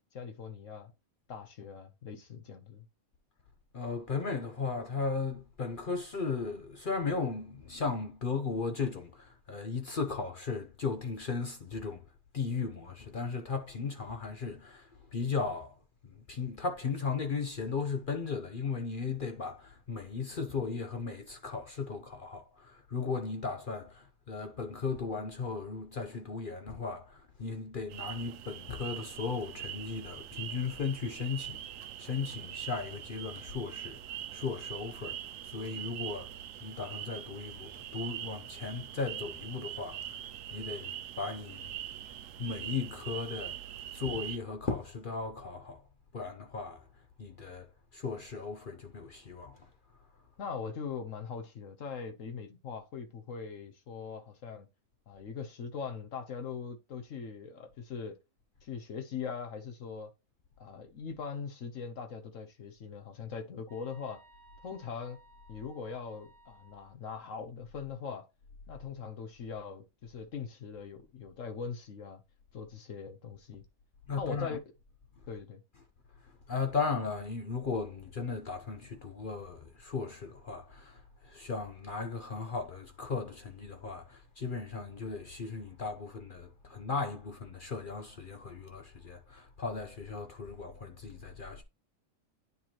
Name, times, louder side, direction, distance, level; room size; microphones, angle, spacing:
voice 1, 0.1-0.9 1.3-2.9 50.4-54.7 55.1-58.2 58.6-60.1 60.6-64.2 64.6-65.2 65.5-68.3 68.7-72.2 72.5-73.6 74.1-74.6 75.3-75.6, left 6 dB, 65° left, 1.2 m, -41 dB
voice 2, 3.7-12.0 12.3-15.8 16.1-41.7 42.4-43.6 43.9-45.8 46.1-46.9 47.2-49.7 74.1-74.6 76.2-91.6, left 4 dB, 45° left, 0.8 m, -36 dB
sound 1, 27.9-44.4, right 11 dB, 70° right, 0.9 m, -43 dB
sound 2, 63.7-66.9, right 3 dB, 50° right, 1.6 m, -60 dB
9.6 x 4.6 x 2.9 m
omnidirectional pair, 1.5 m